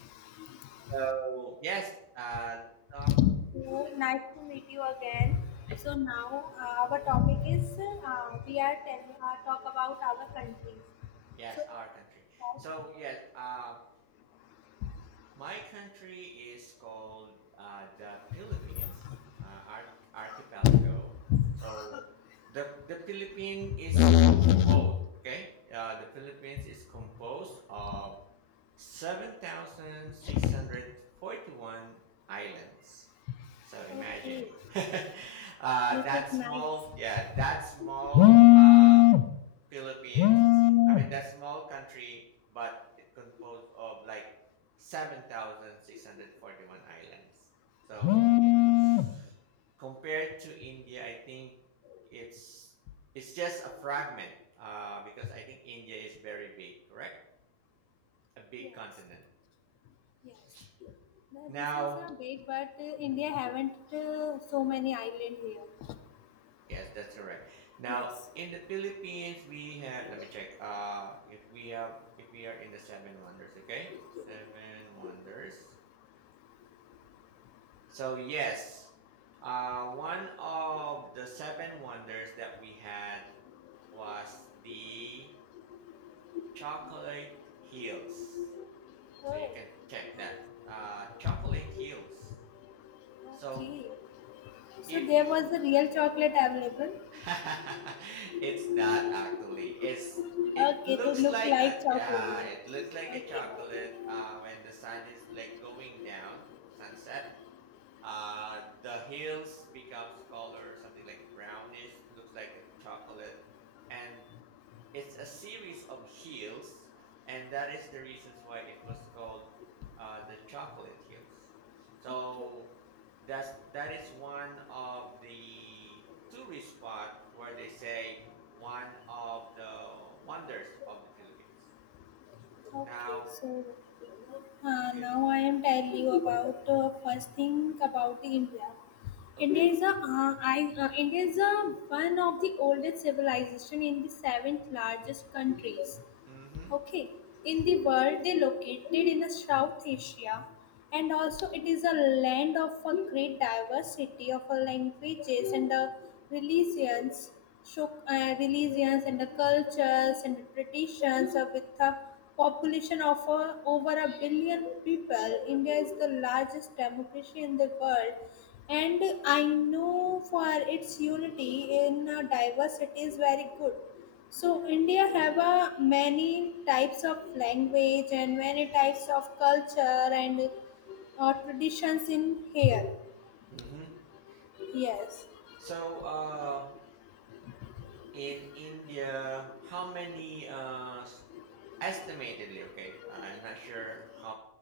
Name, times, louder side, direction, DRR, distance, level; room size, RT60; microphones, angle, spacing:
voice 1, 0.9-1.9 2.2-2.6 2.9-3.1 11.3-12.1 12.3-13.8 15.4-19.1 19.4-19.8 20.1-21.1 21.6-22.0 22.5-24.9 25.2-28.2 28.8-30.9 31.2-31.9 32.3-33.1 33.7-39.0 39.7-40.4 40.9-42.2 42.5-42.7 43.2-44.2 44.8-47.2 47.9-48.3 48.9-49.0 49.8-51.5 52.1-52.7 53.2-57.1 58.4-59.2 60.4-60.7 61.5-62.0 63.9-64.0 66.7-68.1 68.4-72.0 72.3-73.9 74.3-75.6 77.9-78.9 79.4-83.2 83.9-85.3 86.6-87.3 87.6-88.4 89.3-90.3 90.6-92.3 93.3-93.7 94.9-95.5 97.1-100.2 100.6-106.5 106.8-107.2 108.0-112.5 112.8-113.3 113.9-114.2 114.9-119.4 120.0-121.2 122.0-122.7 123.3-126.0 126.3-128.2 128.5-131.3 132.8-133.5 134.8-135.1 139.4-139.7 145.5-145.6 146.3-146.7 149.1-149.2 175.1-175.3 177.8-177.9 178.5-179.0 181.3-181.4 183.5-183.9 184.3-184.4 185.6-186.8 188.1-191.2 191.8-194.3, right 5 dB, 90° right, 0 dB, 3.7 m, -40 dB
voice 2, 3.6-4.2 4.5-5.4 5.9-9.0 9.2-10.5 12.4-12.5 20.6-20.8 21.3-21.4 23.9-24.9 30.3-30.5 34.3-34.5 35.9-36.0 36.3-36.6 38.1-39.2 40.2-41.0 48.0-49.1 62.2-65.5 88.4-88.5 89.3-89.5 91.8-91.9 93.6-93.8 94.9-97.0 98.3-99.2 99.6-99.7 100.2-102.4 102.8-103.2 103.7-104.2 132.7-133.6 134.6-138.5 139.4-145.0 145.4-145.9 146.9-147.0 147.5-150.4 150.9-151.3 151.6-155.9 156.3-157.1 157.8-160.4 160.7-161.5 161.8-161.9 162.4-166.5 166.8-166.9 167.4-168.1 168.7-172.7 173.0-173.7 174.4-180.5 181.2-182.9 184.6-185.1, left 14 dB, 80° left, 10 dB, 2.6 m, -27 dB
17.5 x 6.3 x 5.3 m, 0.80 s
omnidirectional pair, 5.2 m